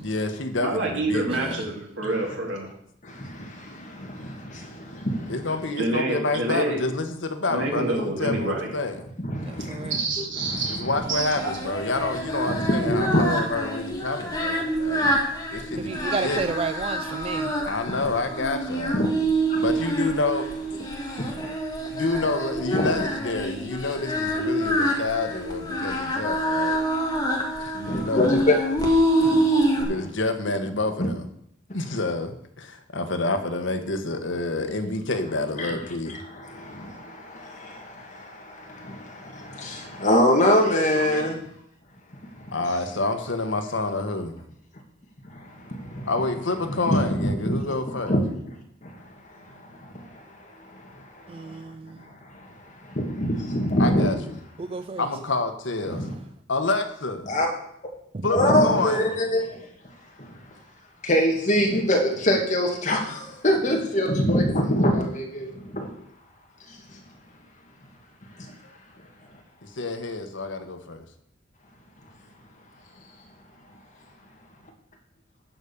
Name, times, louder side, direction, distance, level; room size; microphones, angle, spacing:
voice 1, 0.0-1.6 5.3-9.0 10.7-15.0 15.5-16.5 17.6-19.0 19.5-20.5 21.9-26.8 27.6-28.6 29.9-31.2 31.7-36.2 42.5-44.3 46.1-48.2 53.8-54.4 55.0-56.1 56.5-57.2 58.2-59.1 69.6-71.0, left 2 dB, 75° left, 1.3 m, -28 dB
voice 2, 0.6-2.7 5.8-6.8 7.5-8.7 9.9-10.8 11.1-11.8, right 2 dB, 90° right, 3.0 m, -27 dB
voice 3, 3.0-5.3 9.2-9.9 10.4-10.7 12.6-13.4 15.0-15.1 17.9-18.0 18.9-19.1 19.5-19.6 22.7-22.9 27.9-28.5 29.2-29.4 29.8-29.9 35.6-35.7 36.3-41.3 45.6-46.1 46.9-47.6 48.1-48.2 48.8-48.9 49.8-50.2 52.8-54.1 55.9-56.1 57.3-57.5 58.3-59.6 61.0-65.9, equal, 40° left, 2.2 m, -24 dB
voice 4, 9.5-9.9 15.8-17.5 51.3-51.8 54.7-55.0, right 4 dB, 30° right, 0.3 m, -31 dB
Singing, 11.1-29.8, right 1 dB, 20° left, 1.8 m, -26 dB
11.5 x 5.2 x 7.0 m
head